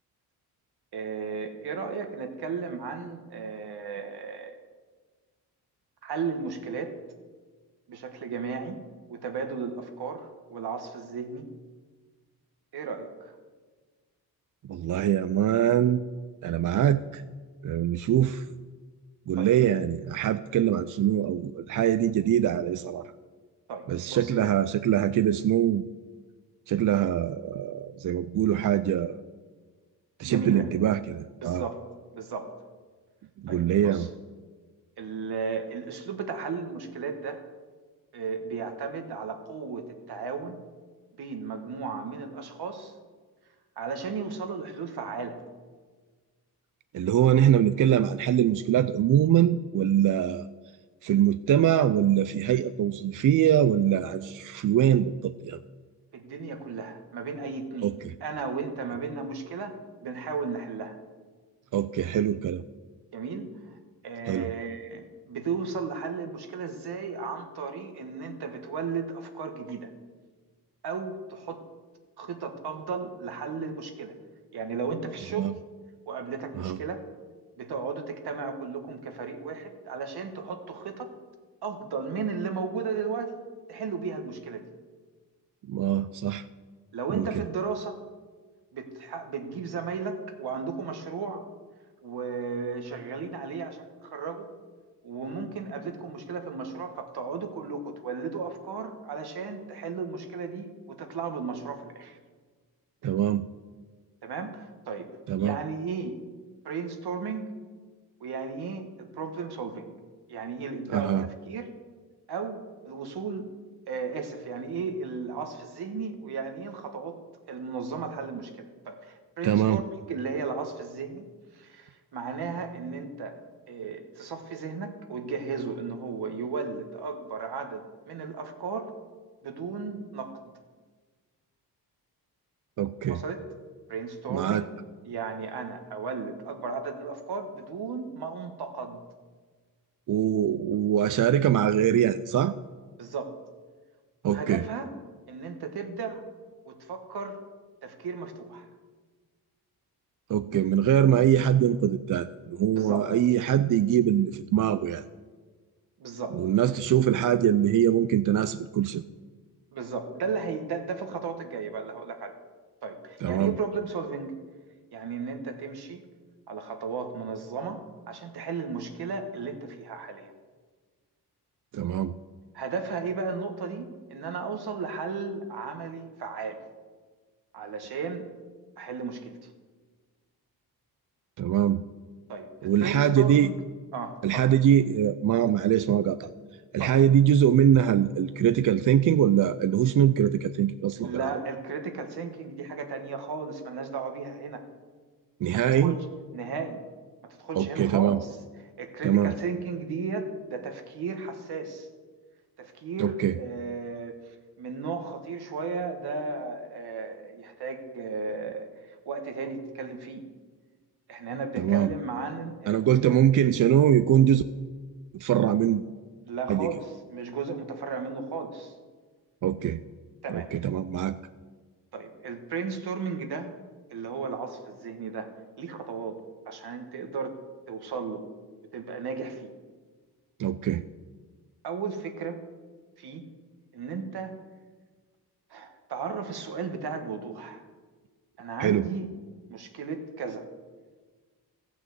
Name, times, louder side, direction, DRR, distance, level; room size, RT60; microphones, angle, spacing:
voice 1, 0.9-4.6 6.0-6.9 7.9-8.8 9.1-11.5 12.7-13.4 19.4-19.5 23.7-24.4 30.2-30.7 31.4-31.8 32.1-32.5 33.5-34.1 35.0-37.4 38.1-40.6 41.2-42.9 43.8-45.4 56.1-59.7 60.0-61.0 63.1-63.8 64.0-69.9 70.8-71.6 72.2-74.1 74.5-75.5 76.1-77.0 77.6-81.1 81.6-83.3 83.7-84.7 86.9-88.0 88.7-91.4 92.0-94.5 95.0-102.2 104.2-105.1 105.4-106.2 106.6-107.5 108.2-109.9 110.3-111.7 112.3-113.5 113.9-117.2 117.5-119.8 120.1-121.3 121.5-123.4 123.7-128.9 129.4-130.4 133.1-133.4 133.9-134.7 135.0-139.0 143.0-143.4 144.2-144.9 145.3-146.2 146.6-147.4 147.8-148.7 152.7-153.1 156.0-156.4 159.7-162.3 162.8-164.3 164.9-166.1 166.5-170.3 172.5-176.6 177.5-178.3 178.8-179.4 182.3-183.6 183.9-184.5 186.8-187.0 191.0-194.6 195.5-196.0 196.3-196.8 197.2-198.3 198.8-201.9 202.6-204.2 204.6-210.2 211.1-213.2 216.3-218.7 220.2-220.6 221.9-223.5 223.9-225.3 225.6-226.2 226.5-227.4 227.7-228.2 228.7-229.5 231.6-232.4 233.0-233.2 233.7-234.4 235.5-237.6 238.4-239.1 239.5-240.5, right 5 dB, 80° right, 7 dB, 1.4 m, -34 dB
voice 2, 14.7-16.0 16.4-17.2 17.6-18.5 19.3-23.1 23.9-25.8 26.7-29.2 30.2-31.7 33.4-34.1 46.9-50.5 51.0-55.6 57.8-58.1 61.7-62.6 64.3-64.5 75.3-75.5 76.6-76.8 85.7-86.4 87.1-87.3 103.0-103.5 105.3-105.6 110.9-111.3 119.4-119.8 132.8-133.2 134.3-134.6 140.1-142.5 144.2-144.6 150.3-155.0 156.3-159.0 163.2-163.5 171.7-172.1 181.4-181.8 182.6-183.5 184.2-186.3 186.7-191.3 195.4-196.0 197.6-198.2 199.0-199.3 203.0-203.3 211.6-211.9 212.7-214.4 215.1-215.8 216.5-216.7 219.4-219.8 220.3-221.2 230.4-230.8 238.6-238.9, right 10 dB, 55° right, 13 dB, 0.5 m, -23 dB
14.5 x 6.2 x 7.7 m, 1.4 s
cardioid pair, 75°, 39 cm